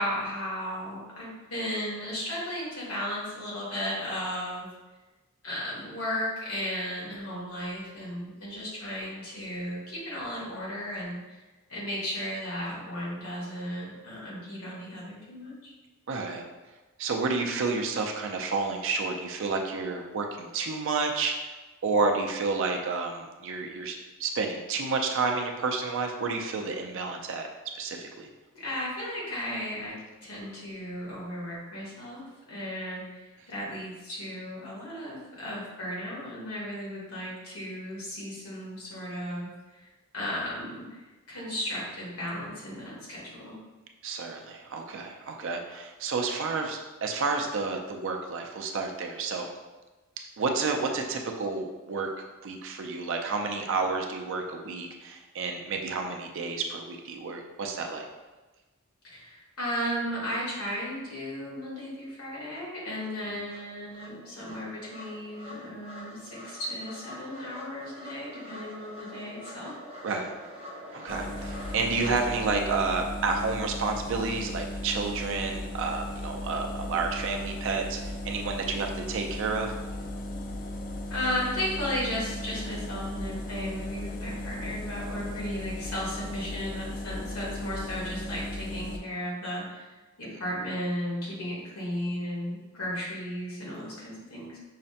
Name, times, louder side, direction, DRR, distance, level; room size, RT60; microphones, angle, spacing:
voice 1, 0.0-4.7 5.4-11.4 11.7-15.7 28.5-32.2 32.5-33.2 33.5-39.8 40.1-43.6 59.0-69.7 81.1-94.6, equal, 85° left, -5 dB, 1.5 m, -35 dB
voice 2, 16.1-16.5 17.0-21.6 21.8-27.5 27.7-28.3 44.0-49.5 50.4-58.0 70.0-70.3 70.9-79.7, right 4 dB, 60° right, 3 dB, 0.5 m, -30 dB
sound 1, 62.1-62.2 62.5-72.2, equal, 30° right, 0.7 m, -45 dB
sound 2, 71.1-89.0, left 1 dB, 40° left, 0.3 m, -36 dB
5.6 x 2.1 x 2.7 m, 1.2 s
head